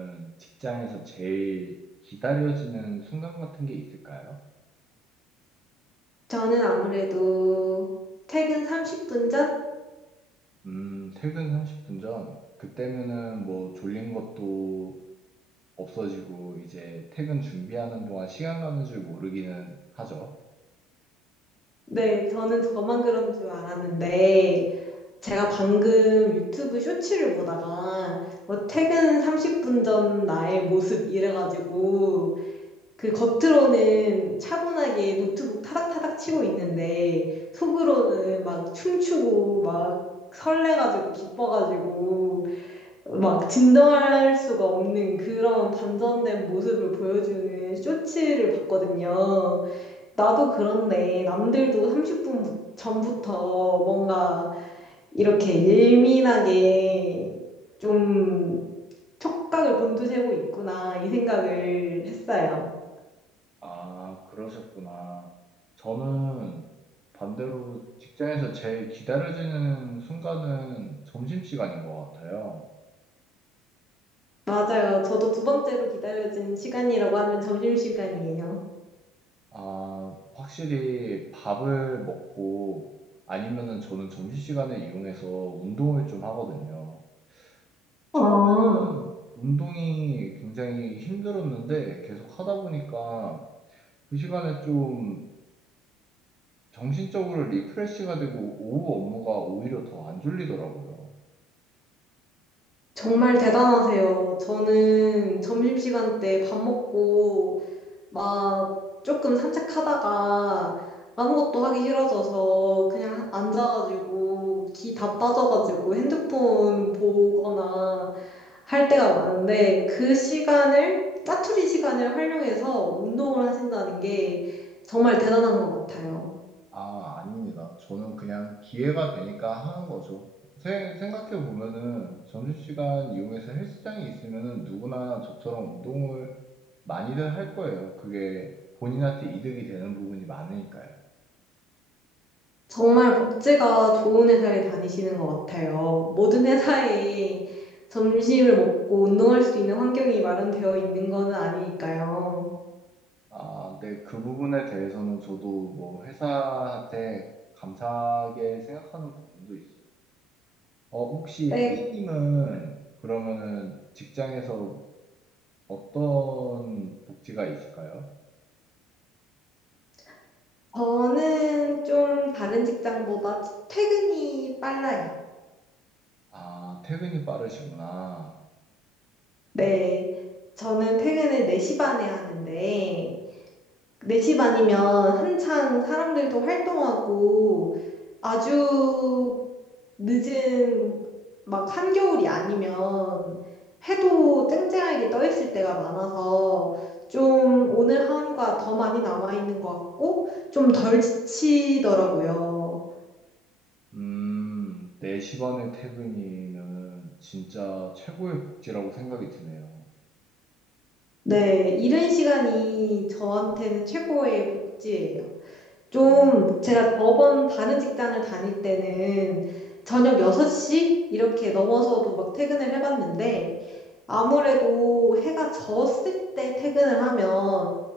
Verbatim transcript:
직장에서 제일 기다려지는 순간 같은 게 있을까요? 저는 아무래도 퇴근 삼십 분 전? 음, 퇴근 삼십 분 전. 그때면은 뭐 졸린 것도 없어지고 이제 퇴근 준비하는 동안 시간 가는 줄 모르기는 하죠. 네, 저는 저만 그런 줄 알았는데, 제가 방금 유튜브 쇼츠를 보다가, 뭐 퇴근 삼십 분 전 나의 모습 이래가지고, 그 겉으로는 차분하게 노트북 타닥타닥 치고 있는데, 속으로는 막 춤추고, 막 설레가지고, 기뻐가지고, 막 진정할 수가 없는 그런 반전된 모습을 보여주는 쇼츠를 봤거든요. 나도 그런데 남들도 삼십 분 전부터 뭔가 이렇게 예민하게 좀 촉각을 곤두세우고 있구나 이 생각을 했어요. 아, 그러셨구나. 저는 반대로 직장에서 제일 기다려지는 순간은 점심시간인 것 같아요. 맞아요. 저도 두 번째로 기다려진 시간이라고 하면 점심시간이에요. 아, 확실히 밥을 먹고 아니면은 저는 점심시간을 이용해서 운동을 좀 하거든요. 아, 처음에는 운동이 굉장히 힘들었는데 계속 하다 보니까 그 시간에 좀 정신적으로 리프레시가 되고 오후 업무가 오히려 더 안 졸리더라고요. 정말 대단하세요. 저는 점심시간 때 밥 먹고 막 조금 산책하다가 아무것도 하기 싫어져서 그냥 앉아가지고 기 다 빠져가지고 핸드폰 보거나 할 때가 많은데 그 시간을 짜투리 시간을 활용해서 운동을 하신다는 게 정말 대단한 것 같아요. 아, 아닙니다. 저는 그냥 기회가 되니까 하는 거죠. 세- 생각해 보면은 점심시간 이용해서 헬스장이 있으면은 누구나 저처럼 운동을 많이들 할 거예요. 그게 본인한테 이득이 되는 부분이 많으니까요. 정말 복지가 좋은 회사에 다니시는 것 같아요. 모든 회사에 점심을 먹고 운동할 수 있는 환경이 마련되어 있는 거는 아니니까요. 아, 네, 그 부분에 대해서는 저도 뭐 회사한테 감사하게 생각하는 부분도 있어요. 어, 혹시 네, A님은 그러면은 직장에서 어떤 복지가 있을까요? 저는 좀 다른 직장보다 퇴근이 빨라요. 아, 퇴근이 빠르시구나. 네, 저는 퇴근을 네 시 반에 하는데, 네 시 반이면 한창 사람들도 활동하고 아주 늦은 막 한겨울이 아니면 해도 쨍쨍하게 떠 있을 때가 많아서 좀 오늘 하루가 더 많이 남아 있는 것 같고 좀 덜 지치더라고요. 음, 네 시 반에 퇴근이면은 진짜 최고의 복지라고 생각이 드네요. 네, 이른 시간이 저한테는 최고의 복지예요. 좀 제가 저번 다른 직장을 다닐 때는 저녁 여섯 시 이렇게 넘어서도 막 퇴근을 해봤는데 아무래도 해가 졌을 때 퇴근을 하면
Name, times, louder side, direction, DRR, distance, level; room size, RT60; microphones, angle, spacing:
voice 1, 0.0-1.8 2.0-4.4 10.6-15.0 15.8-20.3 63.6-65.3 65.8-66.7 67.1-72.7 79.5-82.9 83.3-87.0 87.3-87.6 88.2-89.1 89.4-93.4 93.7-95.3 96.7-101.1 126.7-130.3 130.6-136.3 136.9-138.5 138.8-141.0 153.3-157.3 157.6-159.6 160.9-164.8 165.7-168.1 176.3-178.4 203.9-209.9 216.1-216.5, right 4 dB, 25° right, 3 dB, 0.3 m, -32 dB
voice 2, 6.3-7.9 8.3-9.5 21.9-24.6 25.2-28.2 28.5-32.3 33.0-37.2 37.5-40.0 40.3-41.0 41.4-42.8 43.1-49.9 50.2-52.5 52.8-54.7 55.1-57.3 57.8-58.6 59.2-62.7 74.5-78.6 88.1-88.9 103.0-107.5 108.1-108.6 109.0-110.7 111.2-121.0 121.2-124.6 124.9-126.3 142.7-147.4 147.9-152.5 161.5-161.7 170.7-173.4 173.7-175.1 179.5-180.0 180.6-183.2 184.0-187.7 188.2-189.3 190.0-191.0 191.5-193.4 193.8-196.7 197.1-200.2 200.5-202.8 211.2-214.4 214.8-215.3 215.9-219.5 219.9-223.5 224.1-227.7, equal, 15° left, -2 dB, 1.1 m, -22 dB
4.9 x 2.8 x 3.3 m, 1.1 s
cardioid pair, 115°, 0 cm